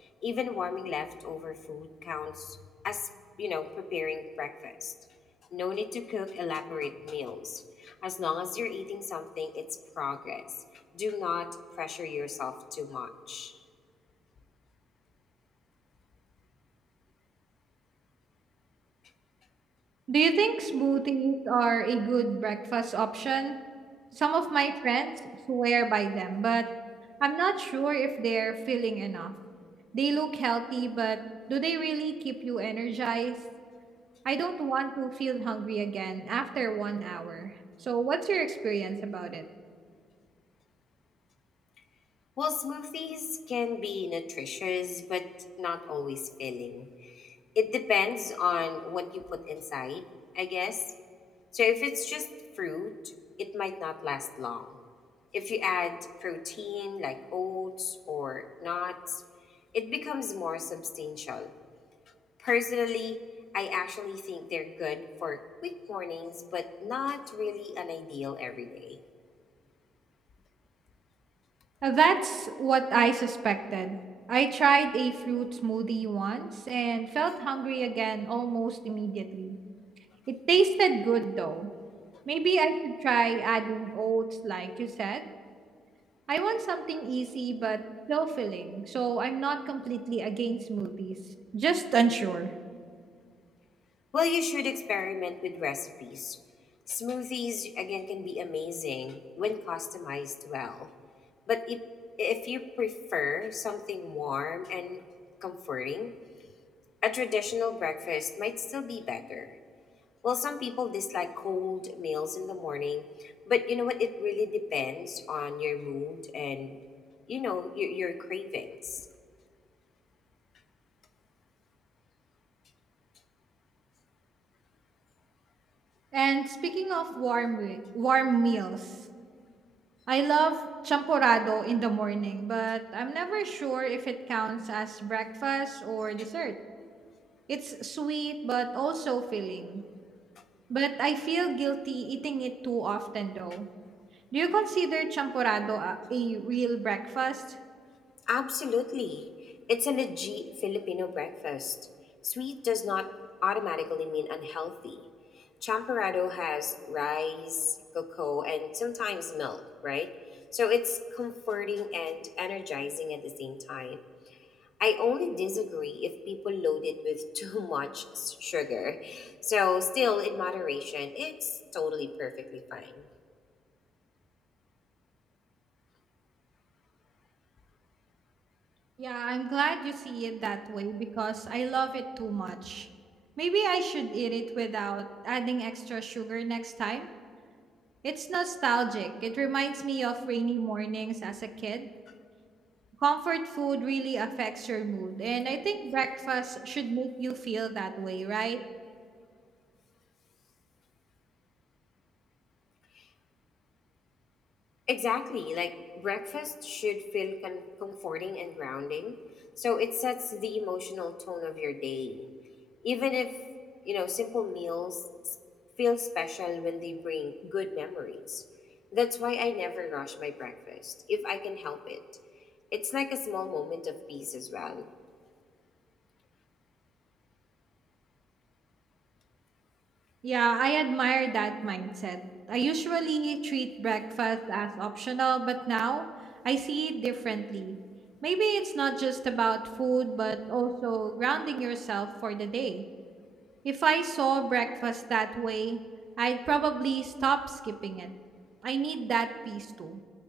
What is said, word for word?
Even warming leftover food counts as, you know, preparing breakfast. No need to cook elaborate meals. As long as you're eating something, it's progress. Do not pressure yourself too much. Do you think smoothies are a good breakfast option? Some of my friends swear by them, but I'm not sure if they're filling enough. They look healthy, but do they really keep you energized? I don't want to feel hungry again after one hour. So, what's your experience about it? Well, smoothies can be nutritious, but not always filling. It depends on what you put inside, I guess. So if it's just fruit, it might not last long. If you add protein like oats or nuts, it becomes more substantial. Personally, I actually think they're good for quick mornings, but not really an ideal every day. Uh, That's what I suspected. I tried a fruit smoothie once and felt hungry again almost immediately. It tasted good though. Maybe I should try adding oats like you said. I want something easy but still filling, so I'm not completely against smoothies. Just unsure. Well, you should experiment with recipes. Smoothies, again, can be amazing when customized well. But if, if you prefer something warm and comforting, a traditional breakfast might still be better. Well, some people dislike cold meals in the morning, but you know what? It really depends on your mood and, you know, your, your cravings. And speaking of warm re- warm meals, I love champorado in the morning, but I'm never sure if it counts as breakfast or dessert. It's sweet but also filling. But I feel guilty eating it too often though. Do you consider champorado a, a real breakfast? Absolutely. It's a legit Filipino breakfast. Sweet does not automatically mean unhealthy. Champorado has rice, cocoa, and sometimes milk, right? So it's comforting and energizing at the same time. I only disagree if people load it with too much s- sugar. So, still, in moderation, it's totally perfectly fine. Yeah, I'm glad you see it that way because I love it too much. Maybe I should eat it without adding extra sugar next time. It's nostalgic. It reminds me of rainy mornings as a kid. Comfort food really affects your mood, and I think breakfast should make you feel that way, right? Exactly. Like breakfast should feel con- comforting and grounding. So it sets the emotional tone of your day. Even if, you know, simple meals s- feel special when they bring good memories. That's why I never rush my breakfast, if I can help it. It's like a small moment of peace as well. Yeah, I admire that mindset. I usually treat breakfast as optional, but now I see it differently. Maybe it's not just about food, but also grounding yourself for the day. If I saw breakfast that way, I'd probably stop skipping it. I need that peace too.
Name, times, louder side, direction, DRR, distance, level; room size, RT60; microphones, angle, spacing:
voice 1, 0.2-2.6 2.8-3.0 3.4-4.9 5.5-9.7 10.0-10.4 10.9-11.5 11.8-13.6 42.4-45.3 45.6-50.1 50.3-50.8 51.5-52.3 52.6-52.9 53.4-54.8 55.3-59.2 59.7-61.5 62.4-63.2 63.5-69.0 94.1-96.4 96.9-100.9 101.5-101.8 102.2-105.0 105.4-106.1 107.0-109.6 110.2-116.8 117.3-119.0 136.2-136.3 148.3-151.8 152.2-153.1 153.4-155.0 155.3-160.1 160.5-164.4 164.8-173.1 202.9-203.0 204.9-209.2 209.6-212.3 212.8-213.3 213.8-215.0 215.8-218.4 218.9-222.0 222.7-224.9, left 6 dB, 60° left, 10 dB, 0.7 m, -33 dB
voice 2, 20.1-23.6 24.1-25.1 25.5-26.7 27.2-29.3 29.9-31.2 31.5-33.4 34.2-37.5 37.8-39.4 71.8-74.0 74.3-79.6 80.3-81.7 82.3-85.3 86.3-87.8 88.1-91.2 91.5-92.5 126.1-128.9 130.1-130.6 130.8-136.6 137.5-139.8 140.7-143.7 144.3-147.4 179.0-182.9 183.4-187.1 188.0-191.9 193.0-198.6 230.2-232.2 232.5-236.0 236.4-237.8 238.2-242.8 243.6-245.8 246.2-248.1 248.6-250.0, right 6 dB, 60° right, 9 dB, 0.7 m, -29 dB
22.5 x 8.5 x 2.7 m, 2.1 s
cardioid pair, 90°, 0 cm